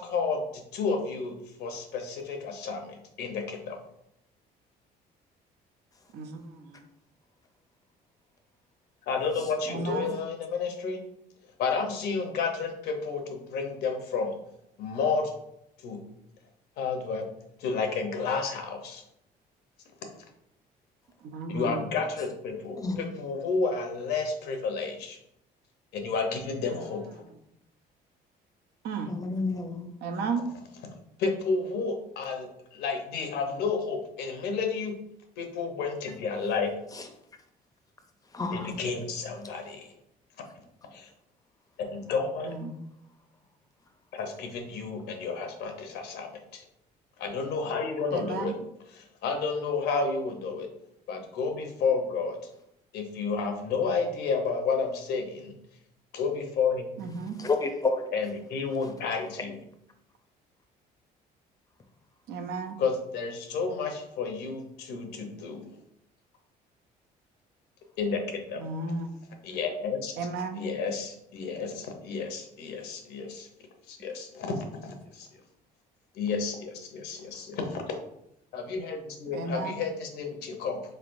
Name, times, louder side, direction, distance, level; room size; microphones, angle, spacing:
voice 1, 0.0-3.8 9.1-11.0 11.6-14.3 14.8-15.3 15.8-16.0 16.8-17.3 17.6-19.0 21.5-25.2 25.9-27.2 31.2-35.0 35.4-36.7 38.5-39.9 40.9-41.1 41.8-42.5 44.1-46.6 47.2-48.5 48.9-50.7 51.1-52.4 52.9-55.5 56.1-57.0 58.1-59.5 62.8-65.7 68.0-68.6 69.4-70.1 70.5-73.5 73.9-75.3 76.1-78.0 78.5-80.8, left 4 dB, 75° left, 0.8 m, -31 dB
voice 2, 6.1-6.8 9.7-10.1 21.3-21.9 28.8-29.1 30.0-30.5 42.5-42.7 48.1-48.5 57.0-57.4 62.3-62.8 68.6-69.1 70.2-70.6 79.3-79.8, right 4 dB, 75° right, 0.5 m, -33 dB
voice 3, 29.0-29.9 36.9-37.1 38.3-38.8 57.2-58.1, left 3 dB, 20° left, 0.5 m, -30 dB
3.9 x 3.3 x 2.5 m
cardioid pair, 110°, 17 cm